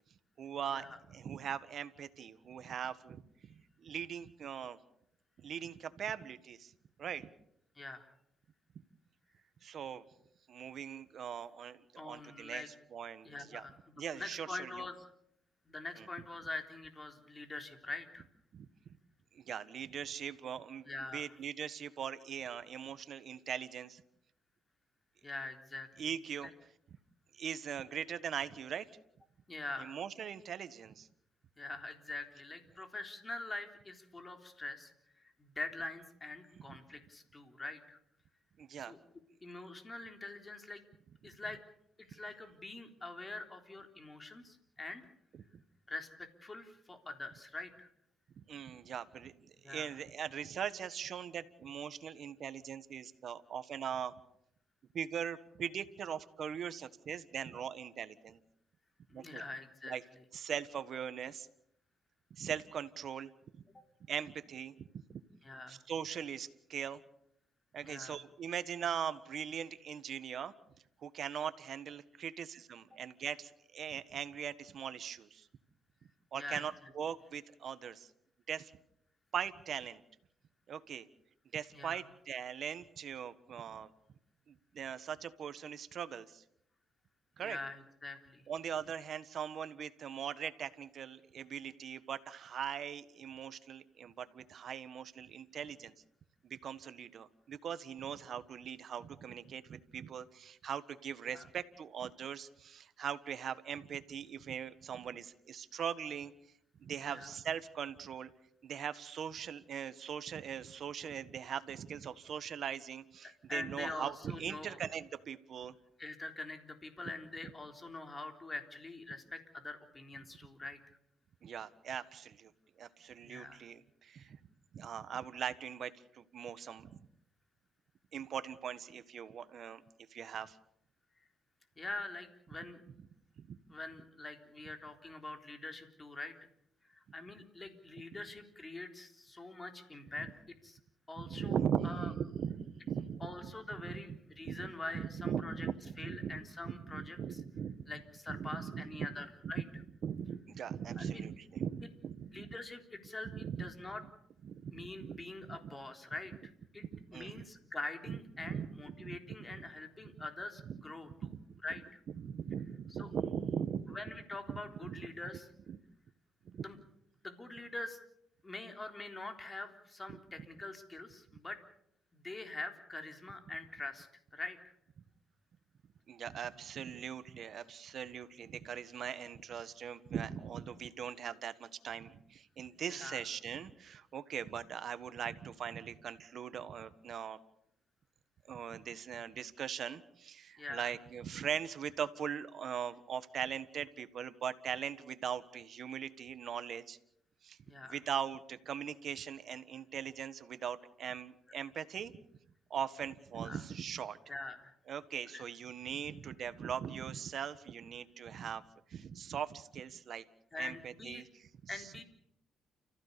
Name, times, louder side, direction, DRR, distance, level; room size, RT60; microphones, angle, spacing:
voice 1, 0.4-4.8 5.4-6.7 7.0-7.3 9.6-10.0 10.5-13.6 14.0-14.8 16.0-16.1 18.5-19.0 19.3-20.9 21.1-24.0 26.0-26.5 27.3-28.9 29.8-31.1 38.6-38.9 48.4-54.1 54.9-58.4 59.1-59.4 59.8-60.0 60.3-61.5 62.4-63.3 64.1-64.9 65.7-67.0 67.7-70.5 71.0-75.5 76.3-78.1 78.5-78.7 79.3-80.0 80.7-81.1 81.5-83.9 84.5-86.4 87.4-87.6 88.5-95.9 96.4-106.3 106.8-108.3 108.6-115.7 121.4-122.5 122.8-124.4 124.7-126.9 128.1-129.8 130.1-130.6 133.4-133.6 140.2-140.3 141.2-143.5 143.8-144.2 144.4-144.7 144.9-147.7 148.3-149.1 149.4-149.5 150.0-152.5 153.2-153.7 154.4-155.7 156.9-157.5 158.1-158.7 159.0-159.6 160.6-160.8 161.2-161.6 162.2-164.0 164.5-165.0 165.7-165.8 166.4-166.7 176.1-187.4 188.4-197.0 197.4-197.6 197.9-202.1 202.7-204.2 204.9-208.6 208.9-210.2 210.6-211.8, right 8 dB, 60° right, 12 dB, 1.5 m, -40 dB
voice 2, 7.8-8.1 12.0-12.7 13.2-13.8 14.1-15.0 15.7-18.3 20.9-21.3 25.2-25.9 26.4-26.5 29.5-30.0 31.6-34.9 35.2-38.0 38.9-39.0 39.4-40.8 41.2-41.6 42.1-45.0 45.9-47.9 49.6-49.9 59.1-60.0 65.4-65.8 67.8-68.2 76.3-76.6 81.7-82.0 87.4-88.4 101.3-101.5 107.1-107.3 113.2-114.8 116.0-120.8 123.2-123.7 131.8-132.8 133.7-136.3 136.9-140.3 140.6-140.8 141.1-141.6 141.8-142.1 143.2-145.7 146.0-147.2 147.9-149.6 151.0-151.2 152.3-154.0 154.7-156.3 156.7-156.8 157.1-161.1 161.6-162.0 163.0-163.1 163.9-165.5 166.6-166.8 167.2-168.0 168.4-171.6 172.1-174.7 182.9-183.2 190.6-190.9 197.7-198.0 203.4-203.6 204.3-204.7 205.3-205.4 210.5-211.2 211.7-212.0, left 2 dB, 25° left, 5 dB, 3.7 m, -44 dB
30.0 x 15.5 x 6.9 m, 0.73 s
cardioid pair, 90°, 0 cm